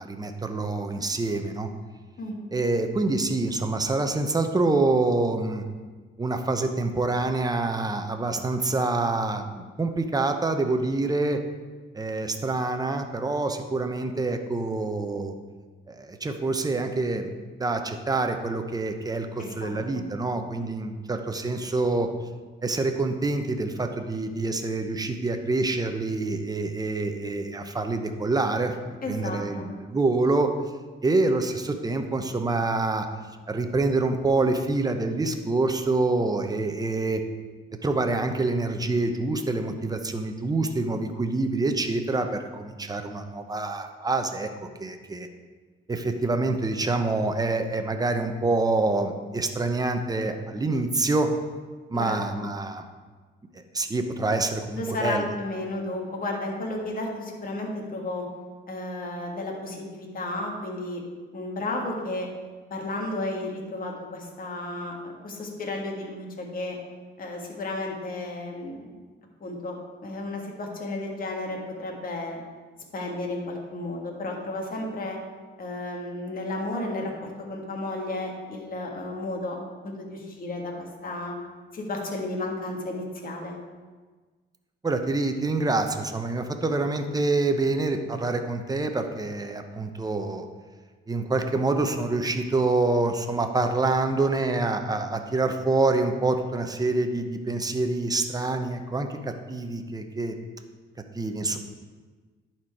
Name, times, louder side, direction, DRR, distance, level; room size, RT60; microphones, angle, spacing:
voice 1, 0.0-1.7 2.5-5.6 6.2-11.4 11.9-15.3 15.9-17.3 17.6-22.1 22.6-30.5 31.0-33.1 33.5-37.2 37.8-45.3 45.9-51.3 51.9-52.8 53.7-55.2 84.8-90.5 91.1-100.3 101.1-101.6, right 3 dB, 20° right, 6 dB, 0.8 m, -26 dB
voice 2, 2.2-2.6 19.4-20.1 29.0-29.7 51.9-52.4 54.8-58.3 58.7-61.0 61.3-62.3 62.7-66.8 67.2-68.8 69.4-69.8 70.0-72.4 72.9-75.2 75.6-79.6 79.8-81.3 81.7-83.6, left 2 dB, 45° left, 0 dB, 1.7 m, -33 dB
10.5 x 4.5 x 4.8 m, 1.4 s
cardioid pair, 90°, 20 cm